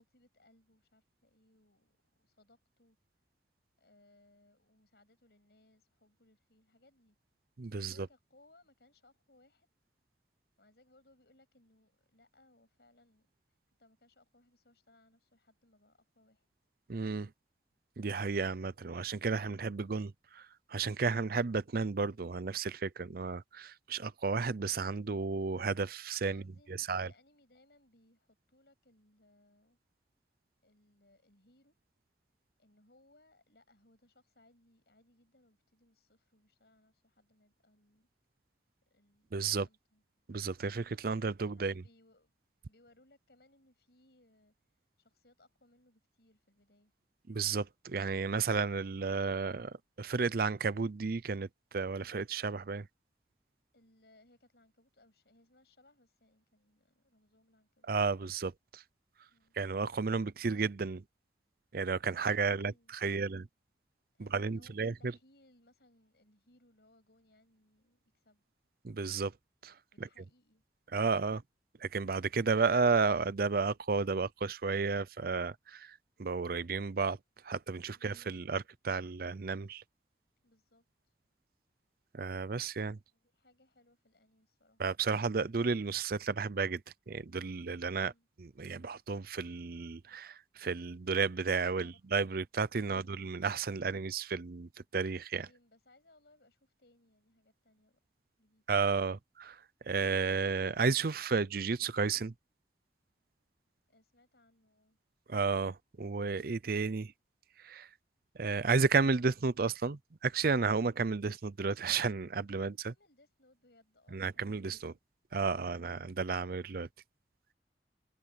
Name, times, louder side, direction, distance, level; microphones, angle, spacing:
voice 1, 0.0-3.0 3.8-7.2 7.7-9.7 10.6-13.3 13.8-16.5 26.3-29.8 30.6-31.8 32.6-38.1 38.9-40.0 41.6-42.3 42.7-44.5 45.0-46.9 53.7-57.9 59.3-59.6 62.2-63.4 64.1-68.4 69.9-70.6 80.4-80.8 83.1-84.8 87.9-88.3 91.6-92.2 92.8-93.2 95.4-98.0 98.4-98.6 103.9-105.0 112.8-115.0 115.6-116.0, left 2 dB, 65° left, 7.8 m, -67 dB
voice 2, 7.6-8.1 16.9-17.3 18.0-26.4 26.7-27.1 39.3-39.7 40.3-41.7 47.3-52.9 57.9-58.8 59.6-61.0 61.7-62.7 63.0-63.4 64.2-65.1 68.8-69.3 69.6-69.7 70.9-71.4 71.8-77.2 77.4-79.8 82.1-83.0 84.8-86.8 87.1-88.1 88.4-95.5 98.7-99.6 99.9-102.3 105.3-107.1 107.6-107.9 108.4-112.9 114.1-114.9 115.3-116.9, right 4 dB, 55° right, 0.6 m, -32 dB
head